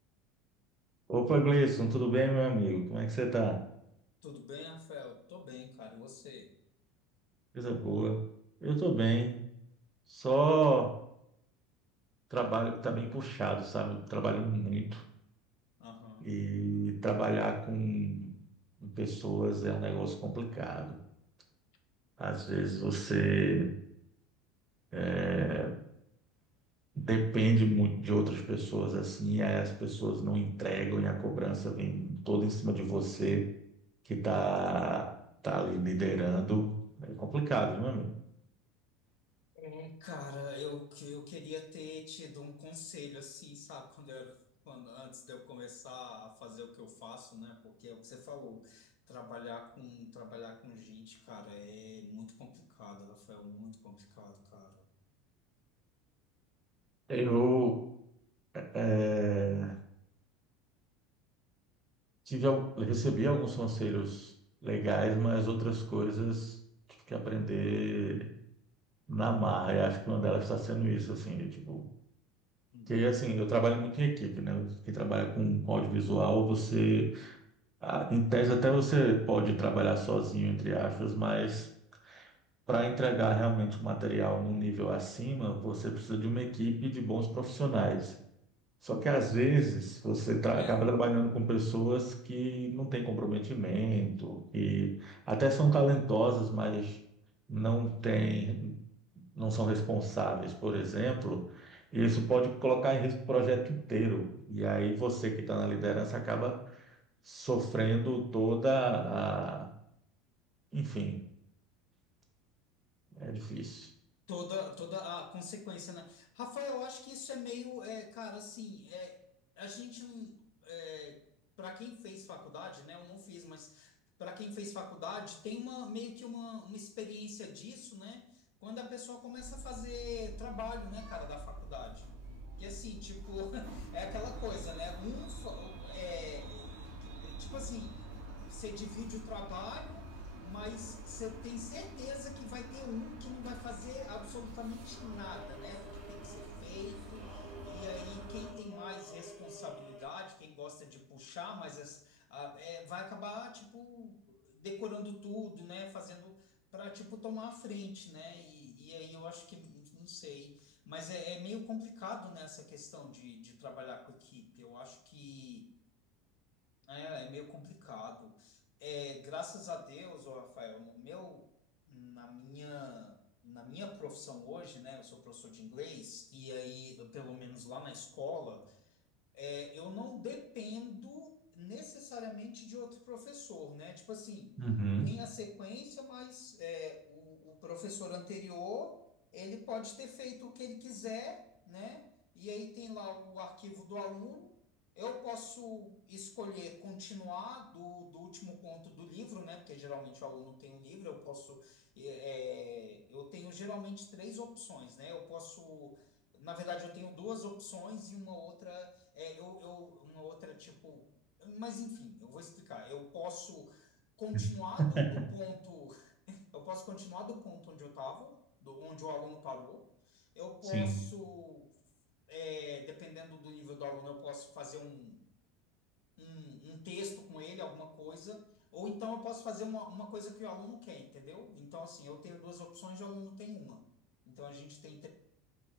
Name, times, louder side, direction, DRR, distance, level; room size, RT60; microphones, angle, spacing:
voice 1, 1.1-3.6 7.5-8.2 8.6-9.4 10.1-10.9 12.3-15.0 16.2-18.3 18.8-20.9 22.2-23.7 24.9-25.7 27.0-33.4 34.1-35.1 35.4-38.1 57.1-57.8 58.5-59.8 62.3-64.3 64.6-66.6 67.1-68.3 69.1-71.8 72.9-77.4 77.8-81.7 82.0-82.3 82.7-88.1 88.8-97.0 97.5-98.8 99.3-106.5 107.3-109.7 110.7-111.2 113.2-113.9 184.6-185.1 215.0-215.1 220.7-221.0, right 2 dB, 30° right, 3 dB, 0.6 m, -31 dB
voice 2, 4.2-6.5 15.8-16.2 39.6-44.4 44.7-54.8 72.7-73.1 90.6-90.8 114.3-119.2 119.6-120.4 120.6-121.2 121.6-132.1 132.6-138.1 138.4-140.1 140.4-165.7 166.9-171.4 171.9-173.2 173.4-178.8 179.3-184.5 185.0-189.0 189.3-192.1 192.3-194.5 195.0-206.0 206.3-211.1 211.4-213.9 214.2-218.4 218.6-221.7 222.3-225.2 226.2-228.4 228.7-233.8 234.3-235.1, left 6 dB, 70° left, 5 dB, 0.4 m, -45 dB
sound 1, 129.4-148.5, right 2 dB, 80° right, 0.5 m, -46 dB
sound 2, 144.9-150.1, equal, 20° left, 0.8 m, -51 dB
2.9 x 2.4 x 2.6 m, 0.74 s
hypercardioid pair, 85°, 0 cm